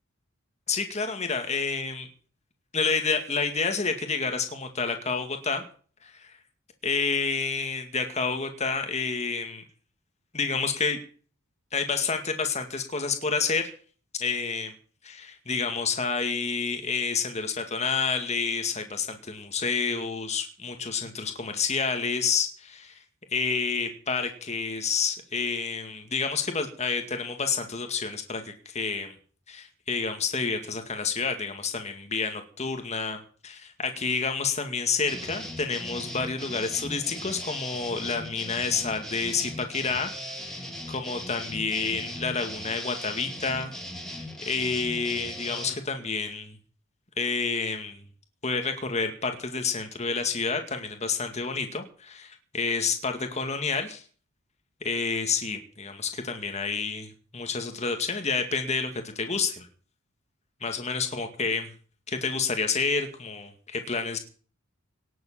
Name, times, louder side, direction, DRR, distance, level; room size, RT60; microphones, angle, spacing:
voice 1, 0.7-2.1 2.7-5.6 6.0-6.4 6.8-9.6 10.3-11.0 11.7-13.7 14.2-14.7 15.0-23.0 23.3-29.2 29.5-43.7 44.1-46.6 47.2-48.0 48.4-54.0 54.8-59.7 60.6-61.7 62.1-64.2, left 5 dB, 35° left, 6 dB, 2.1 m, -29 dB
sound 1, 35.1-45.8, left 1 dB, ahead, 3.0 m, -39 dB
18.5 x 7.7 x 7.5 m, 0.42 s
head